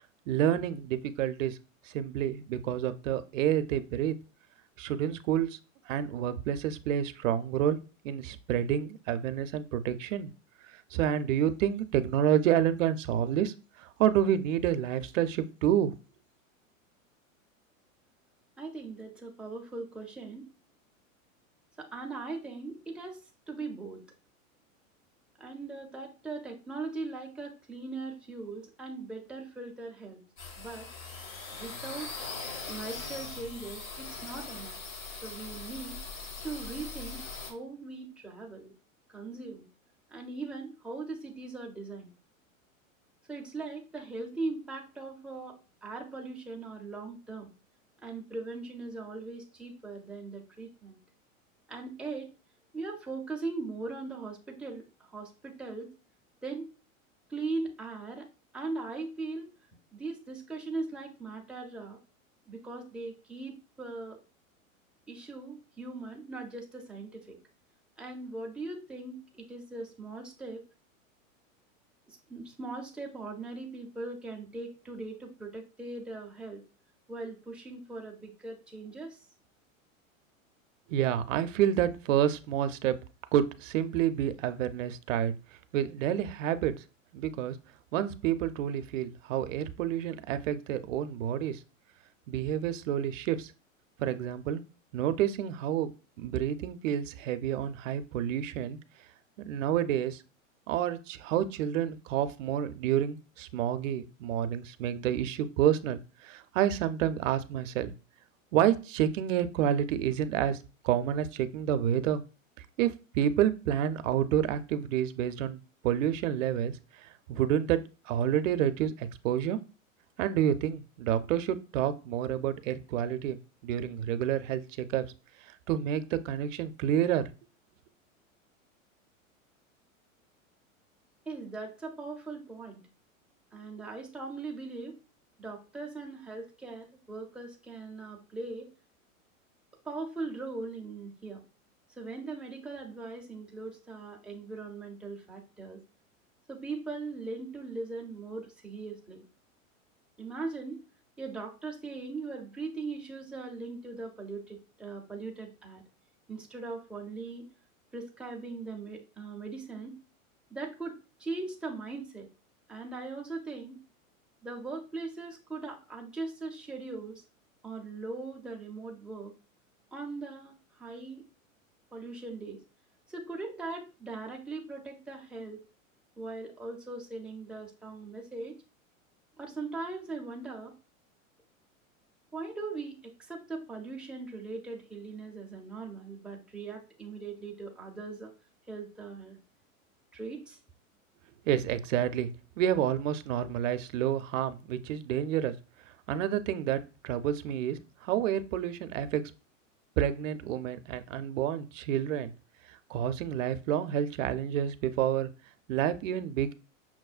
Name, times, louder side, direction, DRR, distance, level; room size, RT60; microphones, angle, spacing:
voice 1, 0.3-1.6 1.9-4.1 4.8-5.5 5.9-7.8 8.0-10.3 10.9-15.9 80.9-82.9 83.3-85.3 85.7-86.7 87.1-87.6 87.9-91.6 92.3-93.5 94.0-94.6 94.9-95.9 96.2-98.8 99.4-100.2 100.7-107.9 108.5-110.6 110.8-112.2 112.8-116.8 117.3-117.8 118.1-119.6 120.2-123.4 123.6-125.0 125.7-127.2 191.5-192.3 192.6-195.5 196.1-199.2 200.0-202.3 202.9-205.3 205.7-206.5, right 10 dB, 65° right, 12 dB, 0.5 m, -29 dB
voice 2, 18.6-20.5 21.8-23.2 23.5-24.0 25.4-30.2 30.6-30.9 31.5-32.1 32.7-34.8 35.2-36.0 36.4-38.7 39.1-39.7 40.1-42.1 43.3-47.5 48.0-51.0 51.7-52.3 52.7-55.9 56.4-56.7 57.3-58.3 58.5-62.0 62.5-64.2 65.1-67.4 68.0-70.6 72.1-76.6 77.1-79.2 131.3-132.8 133.5-135.0 135.4-138.7 139.8-141.4 142.0-145.8 146.5-149.2 150.2-150.8 151.2-155.8 156.3-157.5 157.9-160.0 160.5-162.3 162.7-163.8 164.4-167.2 167.6-169.3 169.9-171.2 171.9-172.6 173.1-175.6 176.2-178.6 179.4-180.8 182.3-188.3 188.7-189.4 190.1-190.6, right 3 dB, 5° right, -2 dB, 0.4 m, -40 dB
sound 1, 30.4-37.5, left 4 dB, 75° left, 1.4 m, -41 dB
5.9 x 2.1 x 2.4 m, 0.33 s
hypercardioid pair, 115°, 41 cm